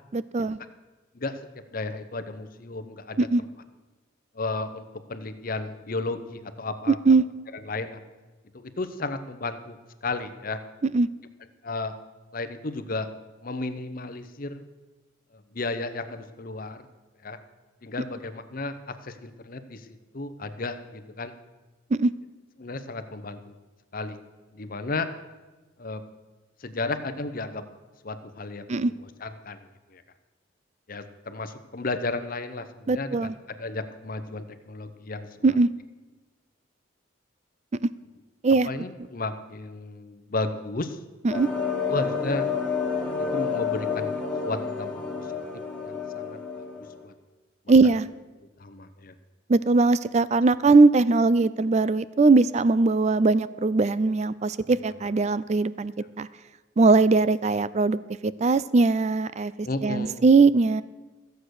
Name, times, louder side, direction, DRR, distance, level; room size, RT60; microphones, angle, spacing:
voice 1, 0.1-0.6 3.2-3.4 6.9-7.2 10.8-11.1 21.9-22.1 28.7-28.9 32.9-33.3 35.4-35.7 37.8-37.9 38.4-38.7 41.2-41.5 47.7-48.1 49.5-56.3 56.8-58.0 58.2-60.8, right 3 dB, 35° right, 17 dB, 0.4 m, -20 dB
voice 2, 1.7-3.2 4.3-7.0 7.7-8.0 8.5-10.6 11.6-11.9 12.3-13.1 13.4-14.6 15.5-16.8 17.2-17.4 17.8-19.8 20.1-21.3 22.6-23.5 23.9-24.2 24.5-25.1 25.8-26.0 26.6-27.6 28.0-28.7 29.2-29.6 29.9-30.0 30.9-33.3 33.6-35.3 38.6-41.0 41.9-42.5 43.3-44.1 44.4-45.2 45.8-46.7 47.0-47.1 48.6-49.1 56.0-56.1 59.6-60.2, left 3 dB, 45° left, 10 dB, 0.9 m, -33 dB
sound 1, 41.3-47.0, left 5 dB, 5° left, 2.1 m, -29 dB
14.5 x 8.0 x 6.4 m, 1.2 s
head